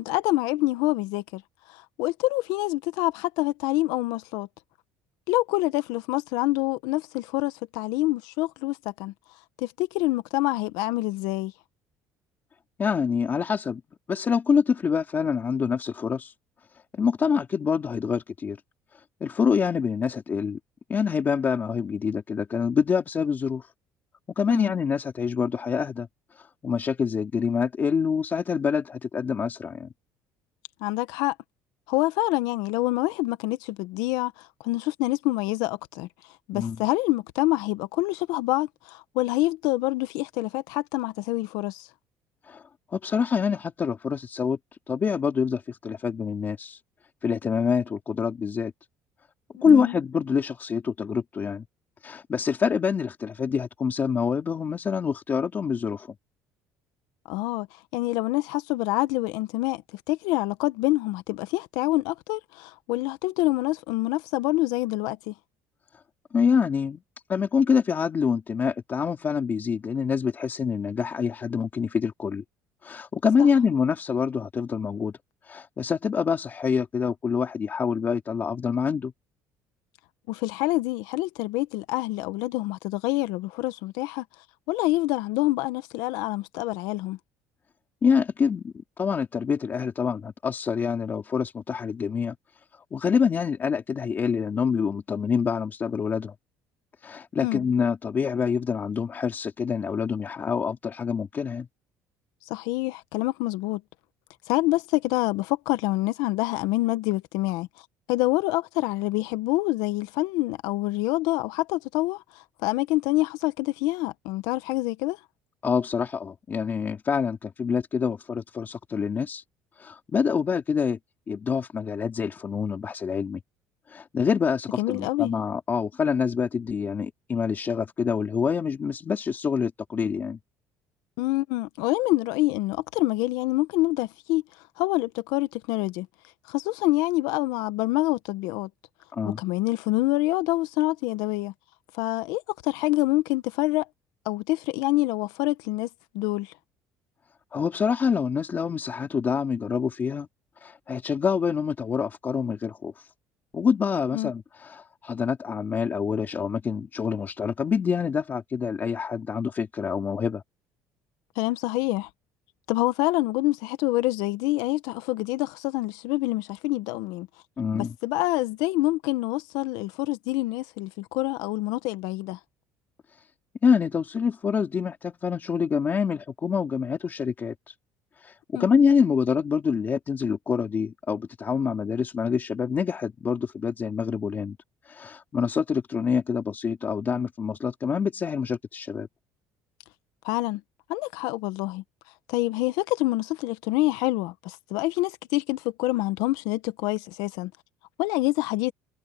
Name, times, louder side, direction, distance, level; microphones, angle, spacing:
voice 1, 0.0-1.4 1.7-4.5 5.3-9.1 9.6-11.5 24.5-24.7 30.8-31.3 31.9-34.3 34.6-36.1 36.5-41.9 49.7-49.9 57.3-57.7 57.9-59.8 60.1-65.3 80.3-84.2 84.7-87.2 97.4-97.6 102.5-103.8 104.5-107.7 108.1-112.2 112.6-115.2 124.8-125.3 131.2-134.4 134.8-136.1 136.5-138.7 139.2-141.5 141.9-143.8 144.2-145.9 146.1-146.5 154.1-154.3 161.3-162.1 162.7-167.3 167.7-172.4 178.5-178.7 190.2-190.6 190.9-191.8 192.3-197.5 198.0-198.7, left 19 dB, 85° left, 1.6 m, -26 dB
voice 2, 12.8-13.8 14.1-16.3 16.9-18.6 19.2-20.6 20.9-23.7 24.4-26.1 26.6-29.9 36.5-36.8 42.5-42.6 42.9-44.6 44.9-46.8 47.2-48.7 49.6-51.7 52.0-56.1 66.3-67.0 67.3-72.4 72.8-75.1 75.5-79.1 88.0-92.4 92.9-96.3 97.0-101.7 115.6-119.4 119.8-121.0 121.3-123.4 123.9-130.4 139.1-139.4 147.5-150.3 150.6-152.9 153.5-160.4 167.6-167.9 173.6-177.5 178.2-184.6 184.9-189.1, left 6 dB, 30° left, 4.0 m, -26 dB
cardioid pair, 140°, 6 cm